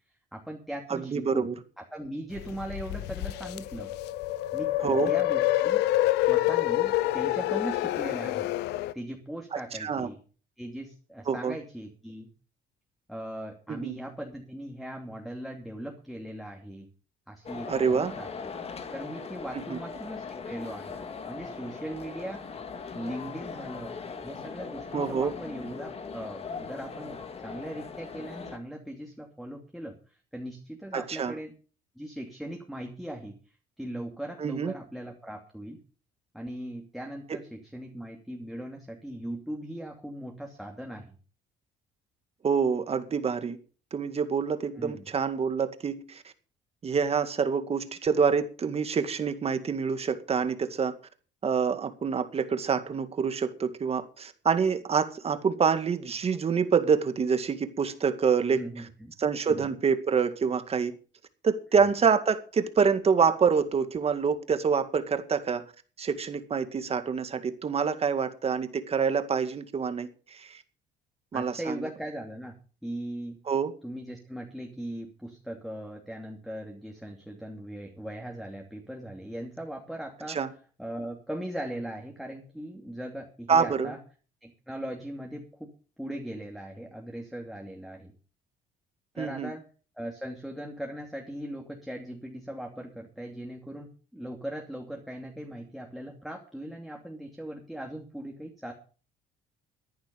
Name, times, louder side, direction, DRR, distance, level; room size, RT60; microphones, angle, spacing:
voice 1, 0.3-1.5 1.8-3.9 4.5-5.8 6.1-10.2 10.6-12.3 13.1-16.9 17.3-18.3 18.9-21.0 21.3-22.4 22.9-24.0 24.2-31.5 32.0-33.3 33.8-35.8 36.3-41.2 44.8-45.0 58.5-59.1 59.5-59.8 61.8-61.9 71.3-72.5 72.8-73.4 73.8-80.4 80.8-84.0 84.4-85.7 86.0-88.1 89.1-89.6 89.9-98.7, right 1 dB, ahead, 1 dB, 2.7 m, -39 dB
voice 2, 0.9-1.5 4.8-5.1 9.5-10.1 11.3-11.5 13.7-14.0 17.7-18.1 19.5-19.8 24.9-25.3 30.9-31.3 34.4-34.7 42.4-43.6 43.9-46.2 46.8-50.9 51.4-58.6 59.2-60.9 61.4-65.6 66.0-70.6 71.3-71.9 73.5-73.7 80.3-80.5 83.5-83.9 89.2-89.5, right 6 dB, 35° right, 9 dB, 2.1 m, -26 dB
sound 1, 2.4-8.9, left 16 dB, 85° left, 0.8 m, -27 dB
sound 2, 17.5-28.6, left 5 dB, 35° left, 2.2 m, -40 dB
15.0 x 10.5 x 5.4 m, 0.38 s
cardioid pair, 110°, 17 cm